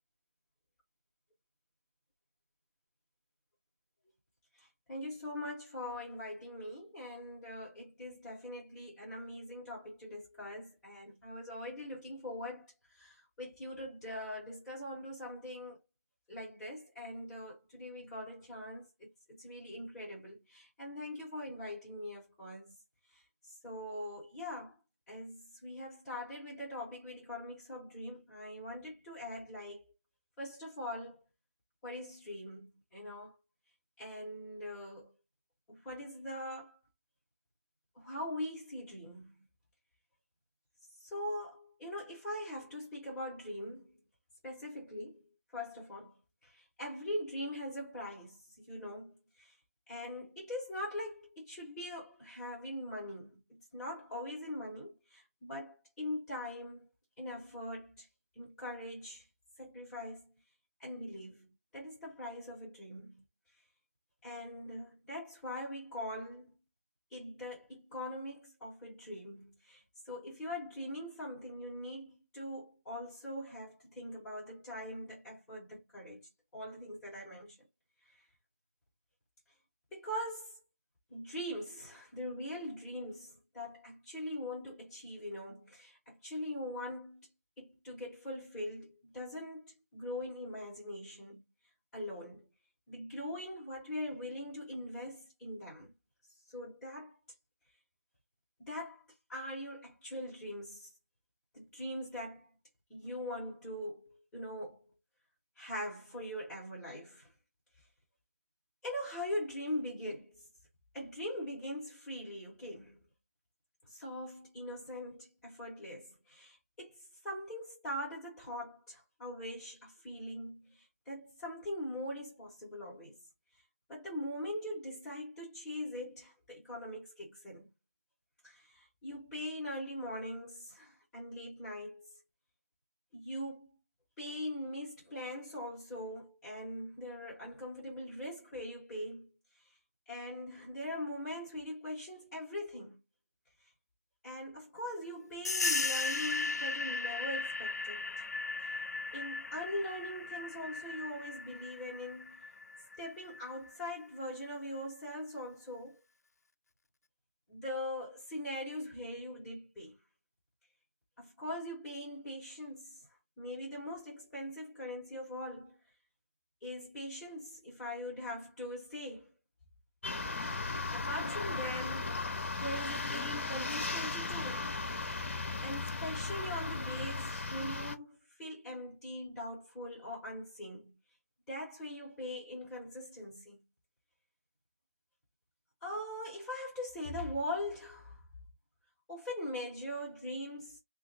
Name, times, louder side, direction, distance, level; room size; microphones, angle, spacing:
voice 1, 4.6-12.7 13.0-15.8 16.3-22.7 23.1-23.2 23.5-24.8 25.1-29.8 30.4-31.2 31.8-33.3 34.0-35.1 35.7-36.8 37.9-39.3 41.0-43.9 44.4-45.2 45.5-46.1 46.4-49.5 49.9-56.9 57.2-58.1 58.3-59.2 59.6-60.3 60.8-61.5 61.7-63.2 64.2-66.5 67.1-77.6 79.9-80.6 81.1-87.3 87.6-91.4 91.9-92.5 92.9-95.9 96.5-97.2 98.6-99.0 99.3-100.9 101.5-102.5 102.9-104.8 105.6-107.3 108.8-110.4 110.9-113.0 113.9-123.2 123.9-127.7 128.4-132.1 133.1-133.7 134.2-139.3 140.1-143.0 144.2-148.2 149.1-152.4 153.0-156.0 157.5-160.0 161.2-163.0 163.4-165.8 166.6-169.3 170.1-172.2 172.6-174.7 175.6-181.0 181.5-183.6 185.8-188.2 189.1-190.8, left 1 dB, 5° left, 1.1 m, -42 dB
sound 1, 145.5-153.7, left 3 dB, 80° left, 0.5 m, -36 dB
sound 2, 170.0-177.9, left 3 dB, 45° left, 0.8 m, -36 dB
3.5 x 2.5 x 3.1 m
figure-of-eight pair, 175°, 9 cm